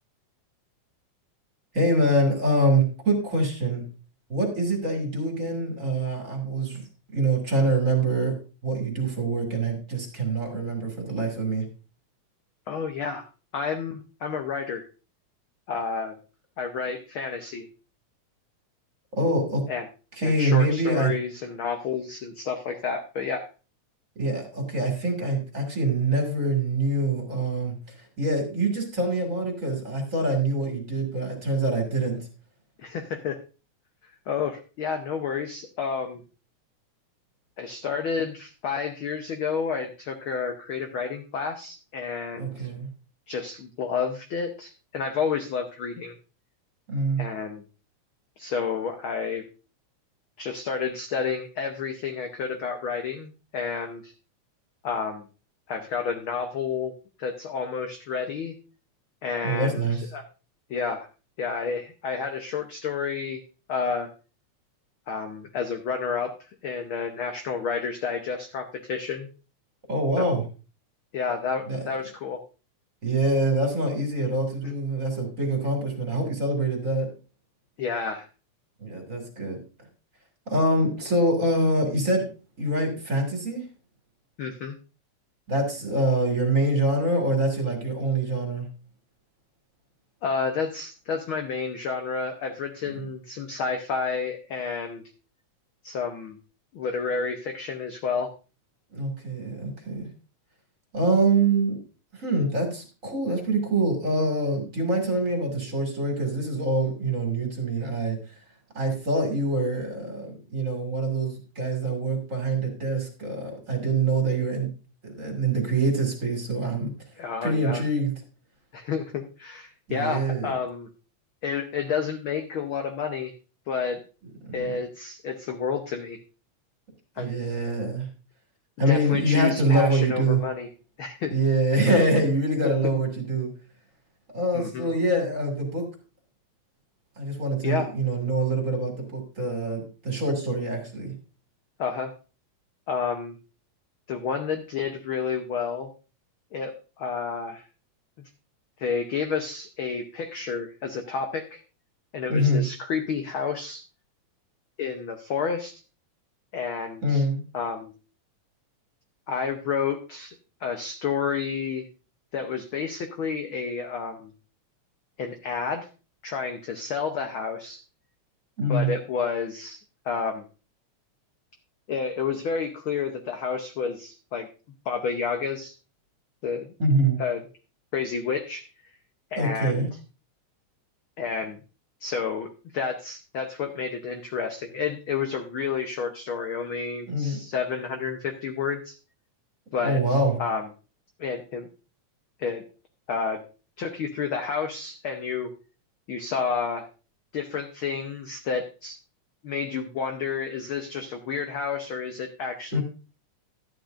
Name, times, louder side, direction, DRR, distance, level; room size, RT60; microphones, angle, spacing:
voice 1, 1.7-3.8 4.3-6.8 7.1-8.3 8.6-11.7 19.1-19.6 20.2-21.1 24.2-32.3 42.4-42.9 46.9-47.2 59.4-60.0 69.9-70.4 71.7-71.8 73.0-77.1 78.8-79.6 80.5-82.3 82.6-83.7 85.5-88.7 92.9-93.0 98.9-100.1 100.9-101.8 102.1-108.2 108.7-114.7 115.0-116.9 117.4-118.1 119.9-120.5 124.5-124.7 127.2-128.1 128.8-130.4 131.3-133.5 134.3-135.8 137.2-141.1 152.3-152.6 157.0-157.5 168.6-168.9 176.8-177.2 179.4-179.9 187.1-187.4 189.8-190.3 202.7-202.8, right 2 dB, 30° right, 2 dB, 2.3 m, -25 dB
voice 2, 12.7-13.2 13.5-14.8 15.7-16.1 16.6-17.7 19.7-19.9 20.2-23.5 32.8-33.4 34.0-36.2 37.6-42.7 43.3-46.1 47.2-47.6 48.4-49.4 50.4-54.1 54.8-55.3 55.7-56.9 57.2-58.5 59.2-60.2 60.7-61.1 61.4-63.4 63.7-64.1 65.1-69.3 70.2-70.3 71.1-72.4 74.6-74.7 77.8-78.3 84.4-84.7 90.2-95.0 95.8-96.4 96.7-98.3 117.2-117.8 118.7-120.9 121.4-123.3 123.7-124.0 124.5-126.2 127.2-127.3 128.9-130.7 131.0-131.3 132.6-132.9 134.5-134.9 137.6-137.9 141.8-142.1 142.9-143.4 144.1-145.9 146.5-147.7 148.8-151.6 152.1-153.8 154.8-155.8 156.5-157.2 157.5-157.9 159.3-160.3 160.6-161.8 162.3-164.3 165.2-165.9 166.2-167.8 168.7-169.8 170.0-170.4 171.9-174.5 174.8-175.7 176.4-176.7 177.2-177.4 177.9-178.7 179.3-179.9 181.2-181.6 182.0-182.5 182.7-189.0 189.7-190.0 190.4-190.7 191.2-191.7 192.4-192.6 193.1-193.4 193.8-195.5 196.1-196.9 197.3-199.0 199.4-202.8, left 6 dB, 70° left, 5 dB, 1.2 m, -30 dB
12.5 x 11.5 x 2.5 m, 0.33 s
omnidirectional pair, 3.4 m